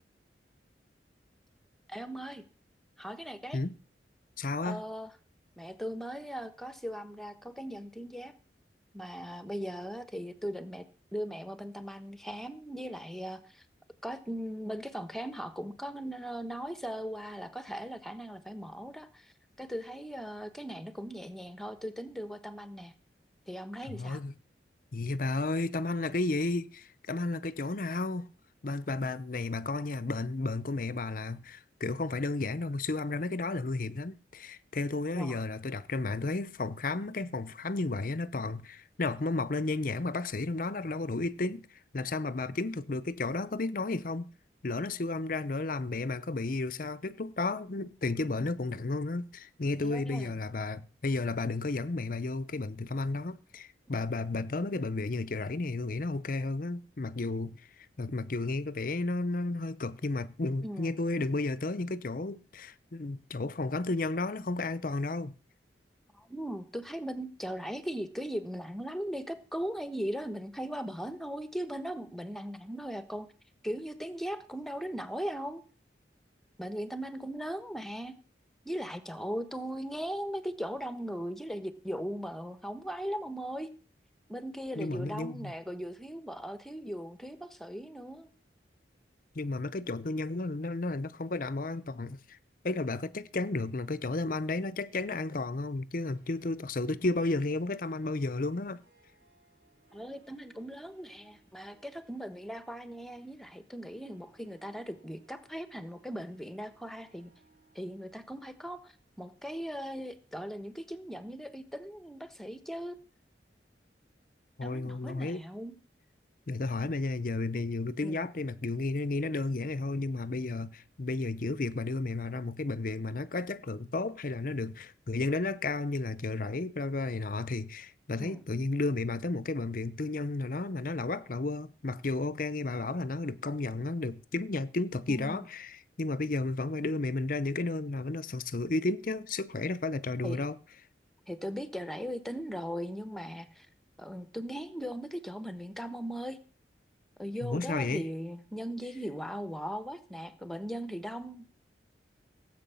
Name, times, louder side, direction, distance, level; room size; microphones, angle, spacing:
voice 1, 1.9-2.4 3.0-3.6 4.6-5.1 5.6-8.4 8.9-10.9 11.1-13.6 14.0-19.3 19.6-22.9 23.5-24.2 35.1-35.4 49.8-50.4 60.6-60.9 66.1-73.3 73.6-75.6 76.6-78.2 78.6-83.7 84.3-88.3 99.9-107.3 107.7-113.0 114.6-115.8 118.0-118.3 128.2-128.4 135.1-135.5 140.2-140.4 141.3-143.7 144.0-146.4 147.2-151.5, equal, ahead, 1.2 m, -38 dB
voice 2, 4.4-4.8 23.9-24.3 24.9-28.3 28.6-44.3 44.6-65.3 84.8-85.5 89.3-92.4 92.6-98.8 114.6-115.4 116.5-140.6 147.4-148.0, left 3 dB, 50° left, 0.7 m, -33 dB
Harp, 95.8-111.1, right 3 dB, 70° right, 6.7 m, -67 dB
17.0 x 8.2 x 7.0 m
head